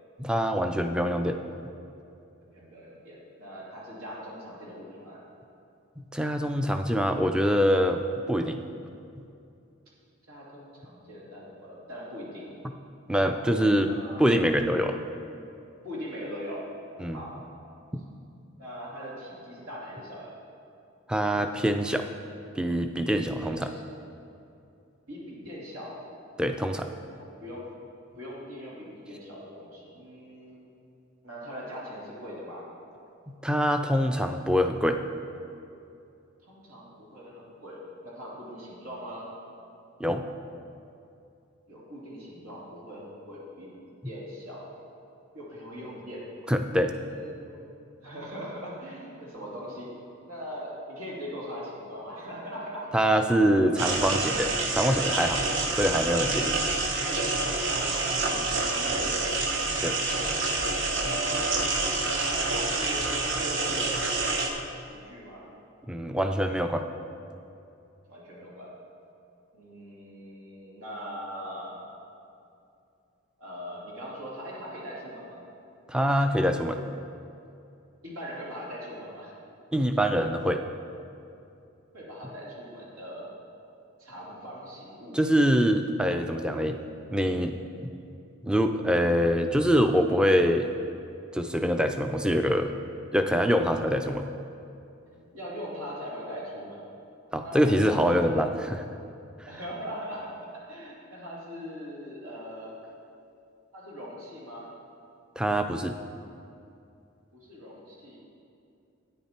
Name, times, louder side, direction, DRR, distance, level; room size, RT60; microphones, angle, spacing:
voice 1, 0.2-1.4 6.1-8.0 8.3-8.6 13.1-13.9 14.2-15.0 17.0-17.2 17.9-18.0 21.1-22.1 22.6-23.7 26.4-26.9 33.3-35.0 40.0-40.2 46.5-46.9 52.9-55.4 55.8-56.6 59.8-60.0 65.9-66.9 75.9-76.8 79.7-80.6 85.1-86.8 87.1-87.6 87.8-87.9 88.4-90.7 91.3-92.7 93.1-94.2 97.3-98.8 105.4-106.0, equal, 5° right, 6 dB, 0.3 m, -24 dB
voice 2, 2.4-5.2 10.3-12.5 13.2-14.4 15.8-16.7 17.1-17.4 18.6-20.3 23.3-23.9 25.1-26.1 27.0-27.7 28.2-30.7 31.2-32.6 36.4-39.3 41.7-43.7 44.0-44.7 45.3-46.3 46.9-47.6 48.0-49.9 50.3-53.0 53.3-54.2 56.8-59.3 60.0-61.5 62.1-64.1 64.8-65.5 68.1-68.7 69.5-71.7 73.4-75.4 78.0-79.3 81.9-83.3 84.0-85.2 86.8-86.9 95.1-96.8 97.4-98.6 99.5-102.8 103.7-104.7 107.3-108.2, equal, 90° right, -5 dB, 2.5 m, -41 dB
sound 1, 53.8-64.5, right 3 dB, 55° right, 0.9 m, -28 dB
10.0 x 9.3 x 4.4 m, 2.6 s
head